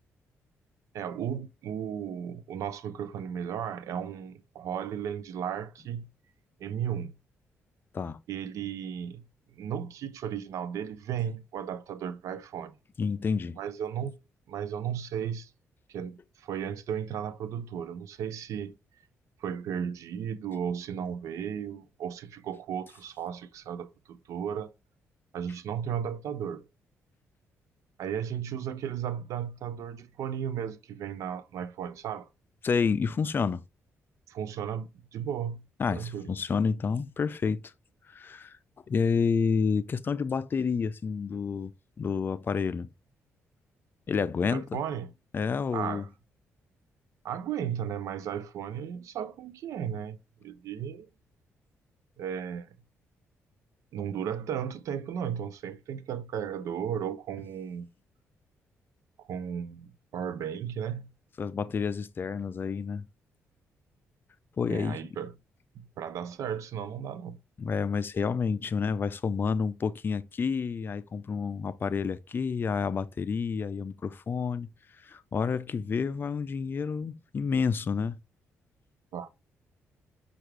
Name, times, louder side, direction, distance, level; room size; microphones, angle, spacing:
voice 1, 0.9-6.1 6.6-7.1 8.3-9.2 9.6-12.8 13.6-14.1 14.5-15.5 15.9-18.7 19.4-24.7 25.3-26.6 28.0-32.3 34.3-35.6 35.9-36.3 44.5-45.1 45.7-46.1 47.2-51.1 52.2-52.7 53.9-57.9 59.2-61.1 64.7-65.3 65.8-67.4 79.1-79.3, right 8 dB, 75° right, 0.5 m, -35 dB
voice 2, 13.0-13.6 32.6-33.6 35.8-37.6 38.1-38.6 38.9-42.9 44.1-44.8 45.3-46.0 61.4-63.1 64.6-65.0 67.6-74.7 75.0-78.2, left 5 dB, 40° left, 0.4 m, -29 dB
5.7 x 2.4 x 3.2 m
cardioid pair, 75°, 5 cm